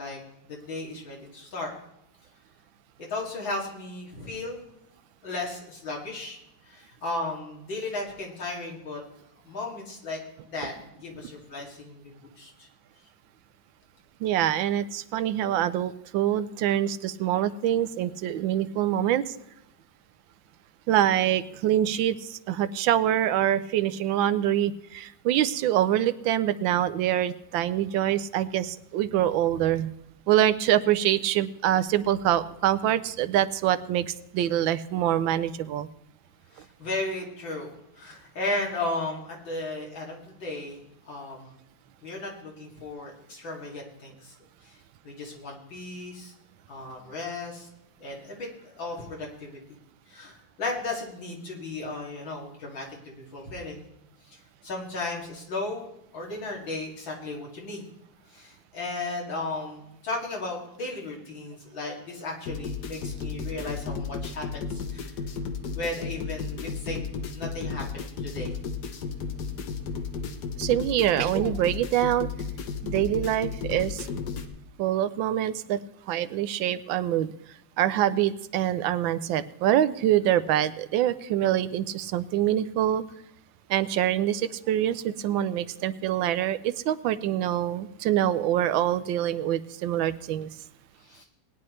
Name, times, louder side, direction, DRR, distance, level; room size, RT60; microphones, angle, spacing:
voice 1, 0.0-1.7 3.0-4.6 5.2-6.4 6.6-9.0 9.4-10.2 10.5-12.7 36.5-41.6 42.0-44.3 44.6-46.3 46.7-47.7 48.0-49.6 50.1-53.9 54.2-55.9 56.1-57.9 58.3-65.1 65.7-67.0 67.3-68.5 91.0-91.2, left 2 dB, 80° left, -3 dB, 3.3 m, -35 dB
voice 2, 14.2-19.4 20.9-29.9 30.3-35.9 70.6-72.3 72.8-74.1 74.8-75.8 76.1-77.3 77.8-83.0 83.7-90.5, right 11 dB, 85° right, 14 dB, 1.4 m, -25 dB
sound 1, 62.5-74.5, left 5 dB, 60° left, 1.5 m, -34 dB
20.0 x 9.9 x 3.2 m, 0.85 s
omnidirectional pair, 2.1 m